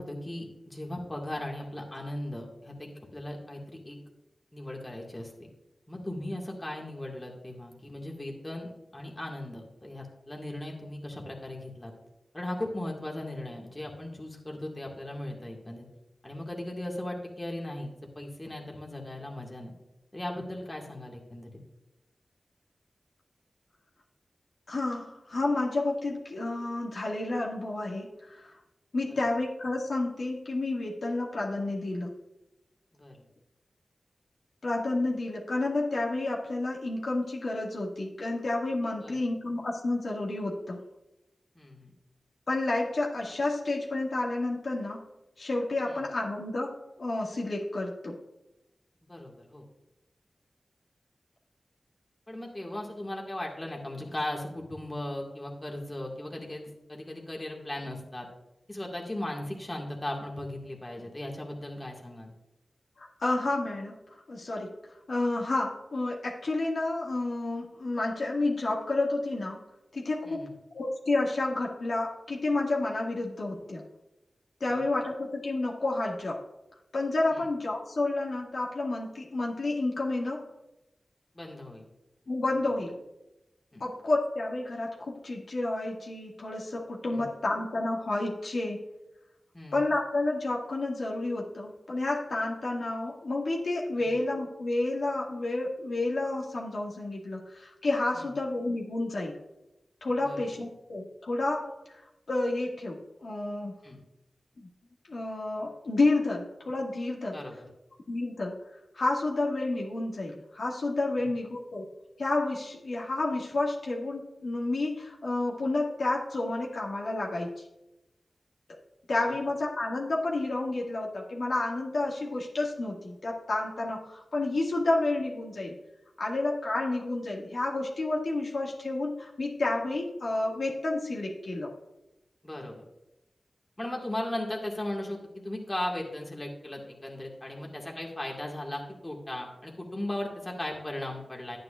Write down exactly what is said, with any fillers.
होतं, की जेव्हा पगार आणि आपला आनंद ह्यात एक आपल्याला काहीतरी एक निवड करायची असते. मग तुम्ही असं काय निवडलत तेव्हा, की म्हणजे वेतन आणि आनंद तर ह्यातला निर्णय तुम्ही कशाप्रकारे घेतलात? कारण हा खूप महत्त्वाचा निर्णय आहे. जे आपण चूज करतो ते आपल्याला मिळतं एकंदरीत. आणि मग कधी-कधी असं वाटतं, की अरे नाही, जर पैसे नाही तर मग जगायला मजा नाही. तर याबद्दल काय सांगाल एकंदरीत? हां, हा माझ्या बाबतीत अ, झालेला अनुभव आहे. मी बरं, त्यावेळी खरं सांगते, की मी वेतनला प्राधान्य दिलं. बरं. प्राधान्य दिलं. कारण ना त्यावेळी आपल्याला इन्कमची गरज होती. कारण त्यावेळी मंथली बरं. इन्कम असणं जरुरी होतं. हं, हं. पण लाईफच्या अशा स्टेजपर्यंत आल्यानंतर ना, शेवटी आपण हं. आनंद अ, सिलेक्ट करतो. बरोबर. हो. पण मग तेव्हा असं तुम्हाला काही वाटलं नाही का? म्हणजे काय असं कुटुंब किंवा कर्ज किंवा कधी-कधी कधी-कधी करियर प्लॅन असतात, की स्वतःची मानसिक शांतता आपण बघितली पाहिजे. तर याच्याबद्दल काय सांगाल? अ, हां मॅडम. सॉरी. अ, हां. अ, ॲक्चुअली ना अ, माझ्या मी जॉब करत होती ना, तिथे हं, खूप हं. गोष्टी अशा घडल्या, की ते माझ्या मनाविरुद्ध होत्या. त्यावेळी बरं. वाटत होतं, की नको हा जॉब. पण जर हं. आपण जॉब सोडला ना, तर आपलं मंथली मंथली इन्कम येणं बंद होईल. बंद होईल. हं. ऑफकोर्स त्यावेळी घरात खूप चिडचिड व्हायची, थोडंसं कुटुंबात हं. ताणतणाव व्हायचे. हं. पण आपल्याला जॉब करणं जरुरी होतं. पण ह्या ताणतणाव मग मी ते हं. वेळेला वेळेला वेळ वेळेला समजावून सांगितलं, की हा हं. सुद्धा वेळ निघून जाईल. थोडा बरोबर. पेशन्स ठेव, थोडा अ, हे ठेव, अ, हं. अ, धीर धर, थोडा धीर धर, बरोबर. धीर धर. हा सुद्धा वेळ निघून जाईल, हा सुद्धा वेळ हं. निघून जाईल. ह्या विश हा विश्वास ठेवून मी अ, पुन्हा त्याच जोमाने कामाला लागायची. त्यावेळी बरोबर. माझा आनंद पण हिरावून घेतला होता, की मला आनंद अशी गोष्टच नव्हती. त्यात ताण-तणाव. पण ही सुद्धा वेळ निघून जाईल. आलेला काळ निघून जाईल. ह्या गोष्टीवरती विश्वास ठेवून मी त्यावेळी अ, वेतन सिलेक्ट केलं. बरोबर. पण मग तुम्हाला नंतर त्याचं म्हणू शकतो, की तुम्ही का वेतन सिलेक्ट केलत एकंदरीत आणि मग त्याचा काही फायदा झाला की तोटा? आणि कुटुंबावर त्याचा काय परिणाम पडलाय?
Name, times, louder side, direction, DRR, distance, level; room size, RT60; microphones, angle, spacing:
voice 1, 0.0-4.0 4.5-5.5 5.9-11.9 12.3-15.9 16.2-19.7 20.1-21.5 29.1-29.2 32.9-33.2 39.0-39.1 41.6-41.9 45.9-46.0 49.1-49.7 52.3-58.3 58.7-62.3 70.2-70.5 74.7-74.8 77.3-77.4 81.4-81.9 83.7-83.8 87.1-87.3 89.5-89.8 98.1-98.3 100.2-100.5 103.8-104.0 107.3-107.7 111.2-111.3 132.4-132.8 133.8-141.6, left 1 dB, 25° left, -1 dB, 2.0 m, -37 dB
voice 2, 24.7-28.5 28.9-32.1 34.6-40.8 42.5-45.0 45.4-48.2 63.0-64.0 64.3-64.7 65.1-69.6 69.9-70.5 70.7-73.8 74.6-76.4 76.9-80.4 82.3-82.9 83.8-88.9 89.7-99.4 100.0-103.8 104.6-104.7 105.1-107.4 108.1-108.6 108.9-111.9 112.2-117.5 119.1-125.8 126.2-131.7, left 2 dB, 75° left, -3 dB, 2.0 m, -30 dB
11.5 x 9.3 x 2.5 m, 0.92 s
wide cardioid pair, 60°, 0 cm